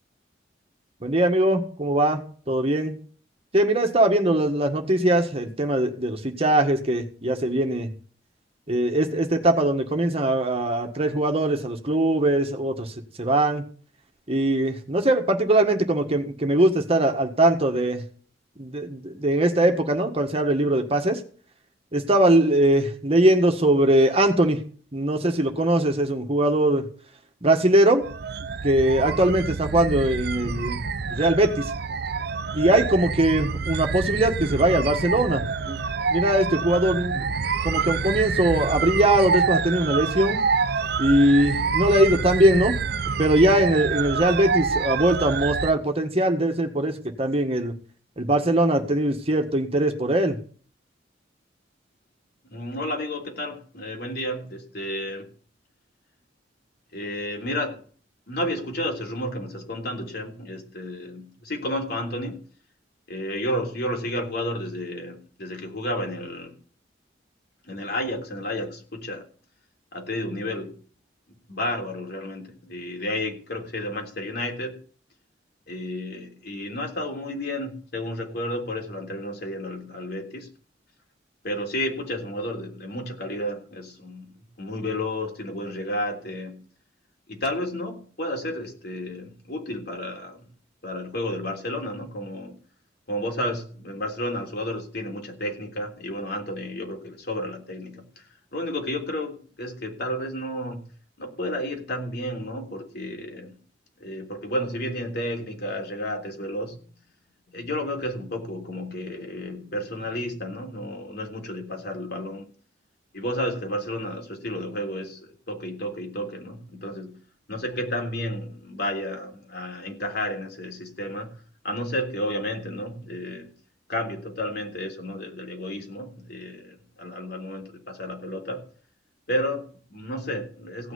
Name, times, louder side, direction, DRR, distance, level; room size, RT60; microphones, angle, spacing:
voice 1, 1.0-2.2 2.5-3.0 3.5-7.9 8.7-12.9 13.2-13.6 14.3-18.0 18.6-21.2 21.9-24.6 24.9-26.9 27.4-28.1 28.6-30.8 31.1-31.7 32.5-35.8 36.1-37.3 37.6-40.4 41.0-42.8 43.2-47.7 48.2-50.4, right 1 dB, 30° right, 4 dB, 1.7 m, -21 dB
sound 1, 28.0-45.7, right 5 dB, 55° right, 0.6 m, -27 dB
voice 2, 52.5-55.3 56.9-57.8 58.3-62.4 63.1-66.5 67.7-69.2 69.9-70.7 71.5-74.7 75.7-80.5 81.4-84.3 84.6-86.6 87.3-90.5 90.8-92.6 93.1-98.2 98.5-100.9 101.2-103.6 104.0-106.8 107.5-112.5 113.1-117.2 117.5-121.3 121.6-123.5 123.9-128.6 129.3-130.9, left 1 dB, 55° left, 2 dB, 3.5 m, -31 dB
16.5 x 6.1 x 9.7 m, 0.43 s
head